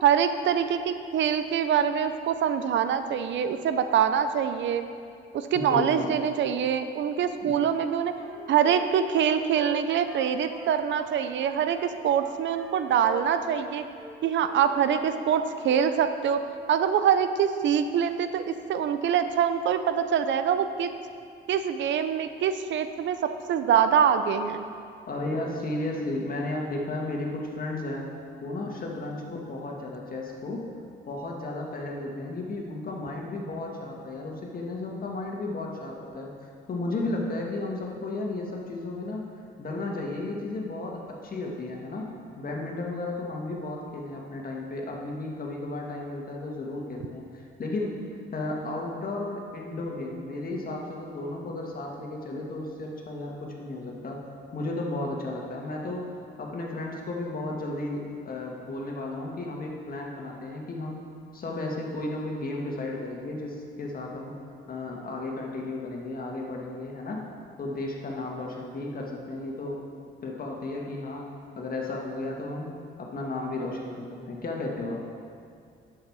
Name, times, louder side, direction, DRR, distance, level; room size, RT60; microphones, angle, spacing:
voice 1, 0.0-4.9 5.3-8.1 8.5-13.8 14.2-20.9 21.5-23.2 23.5-24.7, right 8 dB, 70° right, 9 dB, 0.6 m, -24 dB
voice 2, 5.5-6.1 7.4-7.6 25.1-28.1 28.4-30.6 31.1-39.2 39.6-42.0 42.4-48.0 48.3-54.2 54.5-56.1 56.4-61.0 61.3-64.3 64.7-67.2 67.6-69.8 70.2-71.3 71.6-72.7 73.0-75.0, left 2 dB, 45° left, -1 dB, 1.8 m, -34 dB
Wind instrument woodwind instrument, 7.8-11.2 11.7-13.7 14.0-14.2 14.5-14.7 15.0-15.3, left 2 dB, 5° right, 1.8 m, -44 dB
11.5 x 6.6 x 4.8 m, 2.3 s
cardioid pair, 90°, 20 cm